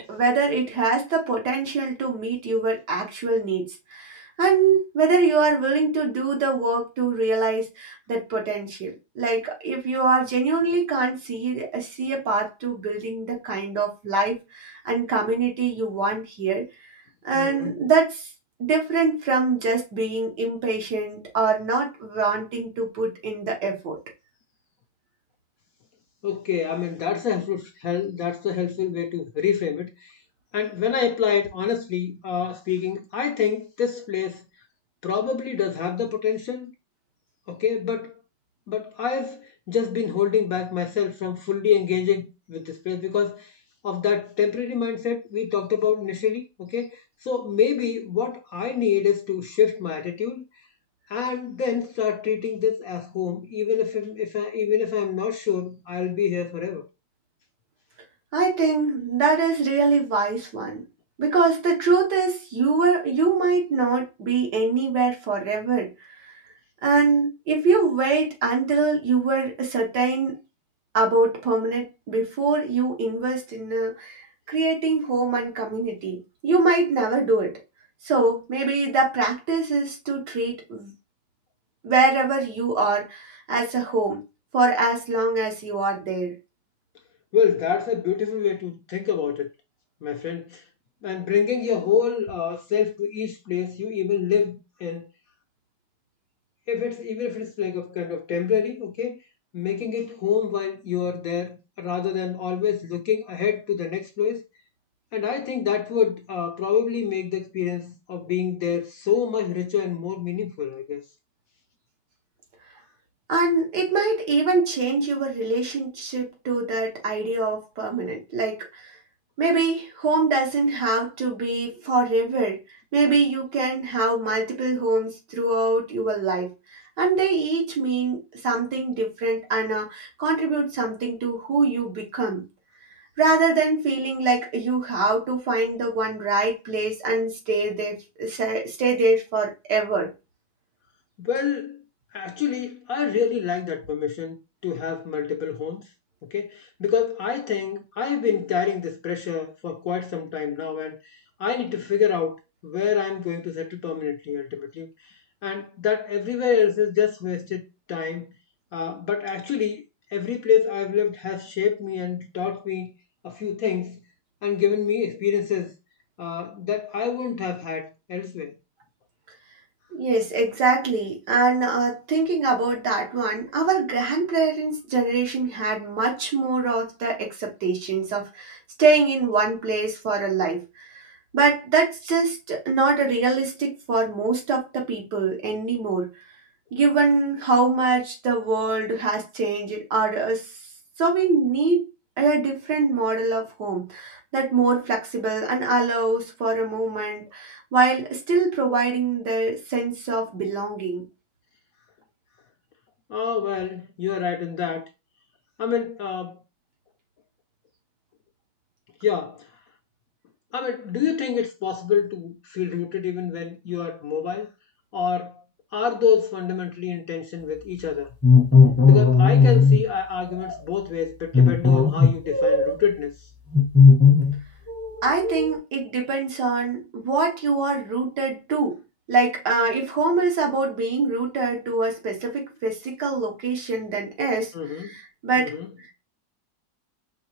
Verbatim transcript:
whether it has the potential to meet your actual needs, and whether you are willing to do the work to realize that potential. Like if you are genuinely can't see see a path to building the kind of life and community you want here, and that's different from just being impatient or not wanting to put in the effort. Okay, I mean that's a helpful hel- that's a helpful way to reframe it. And when I apply it, honestly uh, speaking, I think this place probably does have the potential. Okay, but but I've just been holding back myself from fully engaging with this place because of that temporary mindset we talked about initially. Okay, so maybe what I need is to shift my attitude and then start treating this as home, even if I'm- if I, even if I'm not sure I'll be here forever. I think that is really wise one, because the truth is you were, you might not be anywhere forever, and if you wait until you were certain about permanent before you invest in uh, creating home and community, you might never do it. So maybe the practice is to treat wherever you are as a home for as long as you are there. Well, that's a beautiful way to think about it, my friend. And bringing your whole uh, self to each place you even live in, if it's even if it's like a kind of temporary, okay, making it home while you are there rather than always looking ahead to the next place. And I think that would uh, probably make the experience of being there so much richer and more meaningful, I guess. And it might even change your relationship to that idea of permanent. Like maybe home doesn't have to be forever. Maybe you can have multiple homes throughout your life. And they each mean something different and uh, contribute something to who you become. Rather than feeling like you have to find the one right place and stay there, stay there forever. Well, actually, I really like that permission to have multiple homes. Okay, because I think I've been carrying this pressure for quite some time now, and I need to figure out where I'm going to settle permanently ultimately, and that everywhere else is just wasted time. Uh, but actually, every place I've lived has shaped me and taught me a few things and given me experiences uh, that I wouldn't have had elsewhere. Yes, exactly. And uh, thinking about that one, our grandparents' generation had much more of the expectations of staying in one place for a life. But that's just not realistic for most of the people anymore, given how much the world has changed. Or, uh, so we need a different model of home that more flexible and allows for a moment while still providing the sense of belonging. Oh, well, you're right in that. I mean, uh, yeah. I mean, do you think it's possible to feel rooted even when you are mobile, or are those fundamentally in tension with each other? Because I can see uh, arguments both ways, but depending on how you define rootedness. I think it depends on what you are rooted to. Like, uh, if home is about being rooted to a specific physical location, then yes. Mm-hmm. But Mm-hmm.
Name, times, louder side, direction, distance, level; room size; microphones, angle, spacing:
voice 1, 0.0-16.6 17.2-18.3 18.6-24.0 58.3-60.8 61.2-66.3 66.8-70.4 70.9-77.5 78.0-80.9 81.8-84.2 84.5-86.3 113.3-118.9 119.4-122.6 122.9-132.5 133.2-140.1 169.9-186.1 186.7-190.5 191.0-191.9 192.2-201.1 225.0-228.8 229.1-235.5, right 4 dB, 70° right, 1.7 m, -23 dB
voice 2, 17.3-17.9 26.2-30.2 30.5-34.5 35.0-36.7 37.5-38.1 38.7-43.6 43.8-50.4 51.1-56.8 87.3-89.5 90.0-90.6 91.0-95.1 96.7-99.2 99.5-104.4 105.1-111.0 141.2-141.8 142.1-145.8 146.2-152.4 152.6-157.6 157.9-158.4 158.7-159.8 160.1-162.9 163.2-164.0 164.4-165.7 166.2-168.5 203.1-204.9 205.6-206.4 209.0-209.5 210.5-214.5 214.9-215.4 215.7-218.1 218.8-223.3 234.5-235.0 235.4-235.7, left 8 dB, 70° left, 0.9 m, -26 dB
sound 1, 218.2-219.8 220.3-220.6 221.3-222.8 223.5-224.4 224.7-225.6, left 5 dB, 15° left, 0.5 m, -16 dB
5.4 x 3.2 x 3.1 m
omnidirectional pair, 1.9 m